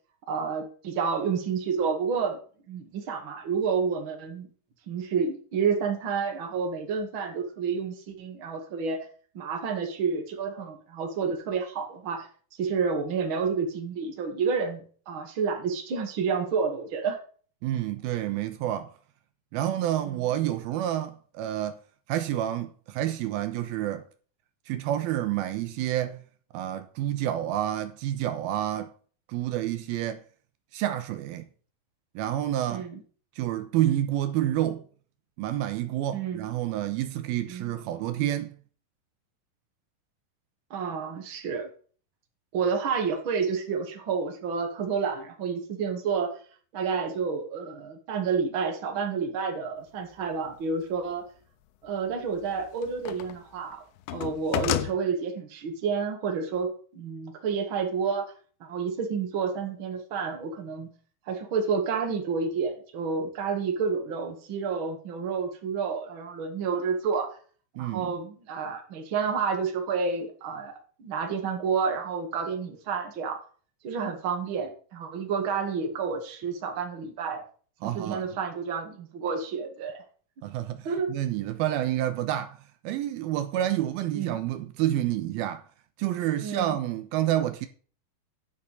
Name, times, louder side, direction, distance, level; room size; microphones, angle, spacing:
voice 1, 0.3-2.4 2.7-4.5 4.9-9.0 9.3-12.3 12.6-17.2 20.1-20.2 32.7-33.0 36.1-36.5 37.5-37.7 40.7-41.7 42.5-46.4 46.7-51.2 51.8-53.8 54.1-58.3 58.6-60.9 61.3-67.4 67.8-73.4 73.8-77.4 77.8-80.0 80.8-81.1 84.1-84.4 86.4-86.8, right 5 dB, 40° right, 2.1 m, -30 dB
voice 2, 17.6-18.9 19.5-21.8 22.1-24.1 24.7-26.2 26.5-28.9 29.3-30.2 30.7-31.5 32.2-32.9 33.4-34.8 35.4-38.6 67.8-68.1 77.8-78.3 80.4-85.6 86.0-87.7, right 12 dB, 80° right, 2.5 m, -29 dB
sound 1, 50.3-50.4 52.1-53.4 53.7-54.9, left 14 dB, 80° left, 2.6 m, -31 dB
10.5 x 5.4 x 8.2 m
omnidirectional pair, 4.5 m